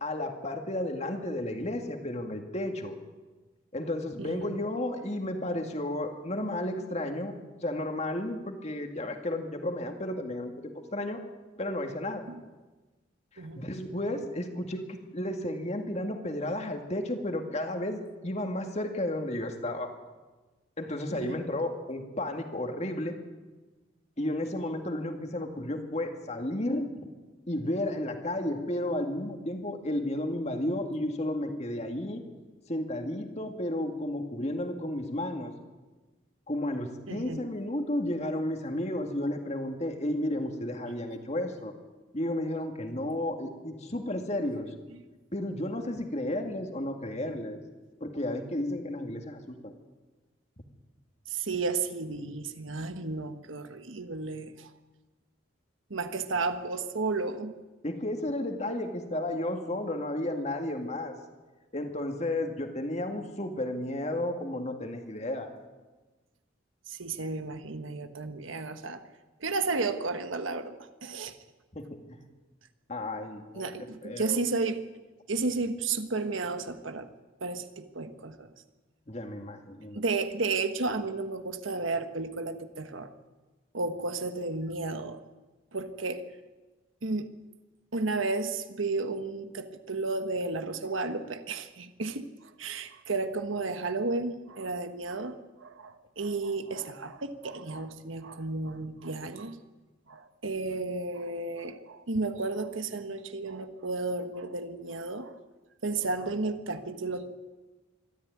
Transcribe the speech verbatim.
a la parte de adelante de la iglesia, pero en el techo. Entonces vengo yo y me pareció normal, extraño, o sea, normal porque ya ves que los niños bromean, pero también un tipo extraño, pero no hice nada. Después escuché que le seguían tirando pedradas al techo, pero cada vez iba más cerca de donde yo estaba. Entonces ahí me entró un pánico horrible y en ese momento lo único que se me ocurrió fue salir y ver en la calle, pero al mismo tiempo el miedo me invadió y yo solo me quedé ahí sentadito, pero como cubriéndome con mis manos. Como a los quince minutos llegaron mis amigos y yo les pregunté, hey, miren, ¿ustedes habían hecho eso? Y ellos me dijeron que no, y súper serios. Pero yo no sé si creerles o no creerles, porque ya ves que dicen que en las iglesias asustan. Sí, así dicen. Ay, no, qué horrible. Más que estaba vos solo. Es que ese era el detalle, que estaba yo solo, no había nadie más. Entonces yo tenía un súper miedo, como no tenés idea. Sí, se me imagina, yo también. O sea, yo hubiera salido corriendo, la verdad. Ay, No, qué yo sí feo. soy, yo sí soy súper miedosa para, para ese tipo de cosas. Ya me imagino. De, de hecho, a mí no me gusta ver películas de terror o cosas de miedo, porque mm, una vez vi un capítulo de La Rosa de Guadalupe que era como de Halloween, era de miedo, y estaba pequeña, pues tenía como diez años. Eh, y me acuerdo que esa noche yo no pude dormir del miedo, pensando en el capítulo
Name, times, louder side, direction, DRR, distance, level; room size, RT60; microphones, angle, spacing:
voice 1, 0.0-2.9 3.7-11.2 11.6-12.3 13.3-19.9 20.8-23.1 24.2-27.1 27.5-32.2 32.7-35.5 36.5-41.7 42.1-44.7 45.3-47.6 48.0-49.7 57.8-61.2 61.7-65.5 71.7-72.2 72.9-73.7 74.0-74.4 79.1-80.0, left 1 dB, 35° left, 5 dB, 2.2 m, -33 dB
voice 2, 4.2-4.5 12.3-12.4 13.4-13.6 21.1-21.4 37.1-37.4 51.3-54.7 55.9-57.5 66.9-69.0 69.4-71.4 73.6-74.8 75.3-77.1 77.4-78.5 79.9-83.1 83.7-85.2 85.7-86.2 87.0-87.3 87.9-92.3 92.6-99.5 100.1-105.3 105.8-107.3, right 3 dB, 85° right, 8 dB, 1.4 m, -33 dB
24.5 x 13.0 x 9.5 m, 1.2 s
head